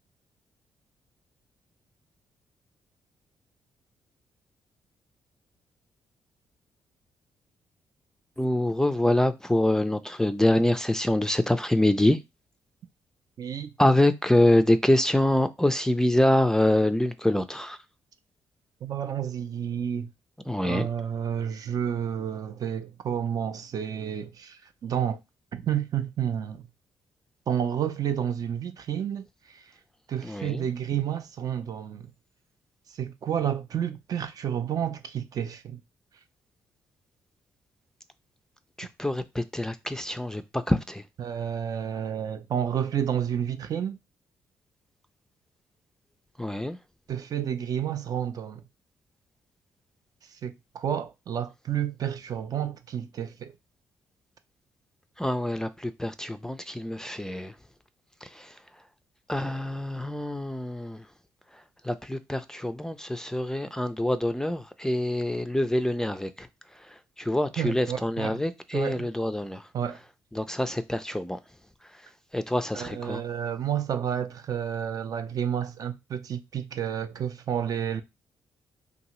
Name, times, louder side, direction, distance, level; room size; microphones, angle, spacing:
voice 1, 8.4-12.2 13.8-17.8 20.5-20.9 30.2-30.6 38.8-41.0 46.4-46.8 55.2-57.6 58.2-58.6 59.3-61.1 61.5-69.7 70.3-71.4 71.8-73.2, left 1 dB, 5° left, 0.4 m, -25 dB
voice 2, 13.4-13.7 18.8-20.1 20.6-25.2 25.5-26.6 27.5-29.2 29.5-29.6 30.1-32.1 33.0-35.8 41.2-44.0 47.1-48.6 50.4-53.5 67.6-68.4 68.7-69.1 69.7-70.0 72.8-78.0, right 9 dB, 55° right, 0.4 m, -30 dB
2.7 x 2.4 x 3.0 m
hypercardioid pair, 50°, 7 cm